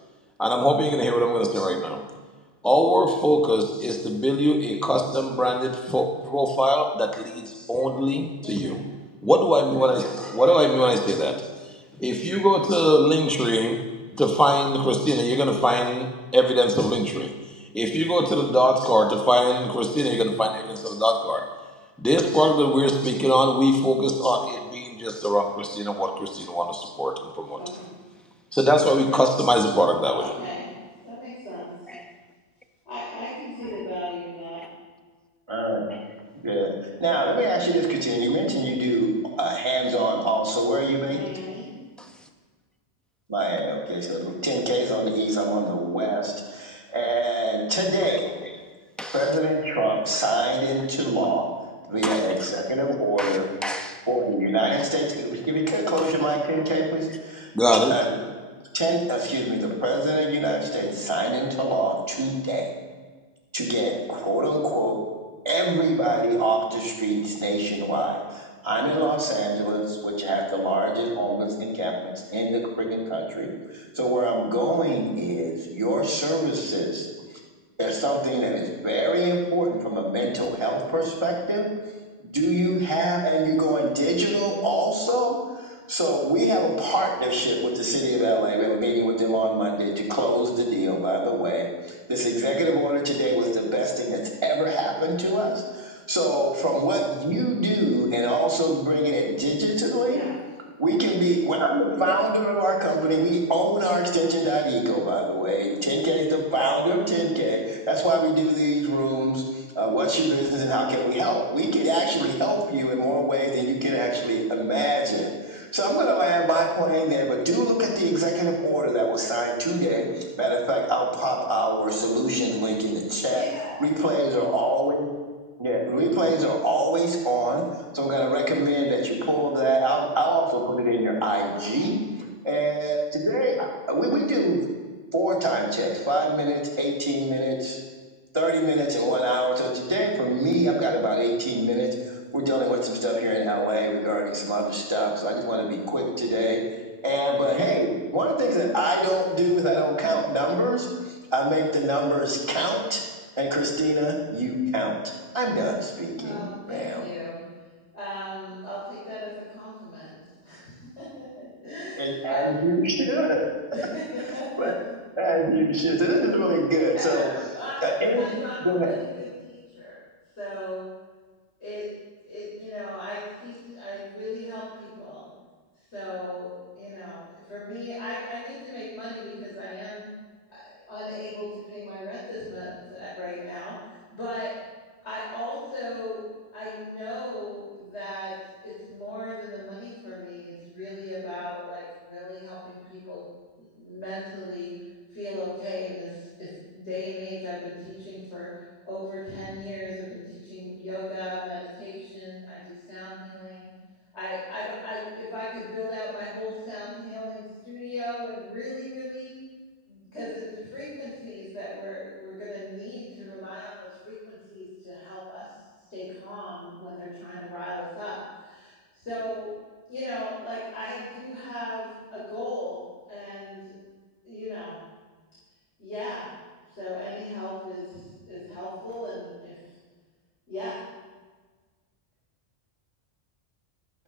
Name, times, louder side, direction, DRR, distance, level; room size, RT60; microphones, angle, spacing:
voice 1, 0.4-2.1 2.6-8.8 9.2-11.5 12.0-13.8 14.2-17.4 17.7-21.5 22.0-27.6 28.5-30.3 49.0-49.2 52.0-52.2 53.2-54.0 57.5-58.0, equal, ahead, 3 dB, 1.0 m, -22 dB
voice 2, 8.4-8.8 27.6-27.8 30.1-30.7 31.0-31.9 32.9-34.6 41.0-41.7 100.0-100.3 123.3-123.9 129.1-129.3 131.5-131.9 156.1-157.4 157.9-162.5 163.7-164.9 166.9-170.0 170.4-170.8 171.6-171.9 172.2-175.3 175.7-180.1 180.5-184.6 185.0-186.3 186.5-188.4 188.6-193.2 193.5-194.7 195.1-203.7 204.1-209.3 209.9-215.6 215.9-219.5 219.9-223.7 224.2-224.8 225.8-226.3 226.7-229.6 230.5-230.8, left 1 dB, 75° left, -9 dB, 4.6 m, -37 dB
voice 3, 35.5-35.8 36.3-41.2 43.3-48.3 49.1-51.4 51.9-53.4 54.1-58.2 58.7-62.6 63.5-65.0 65.4-77.1 77.8-81.7 82.2-100.2 100.8-123.4 123.8-125.1 125.6-127.6 127.9-132.0 132.4-134.6 135.1-137.8 138.3-146.6 147.0-153.0 153.4-155.0 155.3-157.1 162.0-163.5 164.6-164.7 165.2-167.3 167.8-168.3 168.6-168.9, right 1 dB, 25° right, -1 dB, 2.1 m, -24 dB
15.0 x 13.5 x 3.9 m, 1.4 s
omnidirectional pair, 1.2 m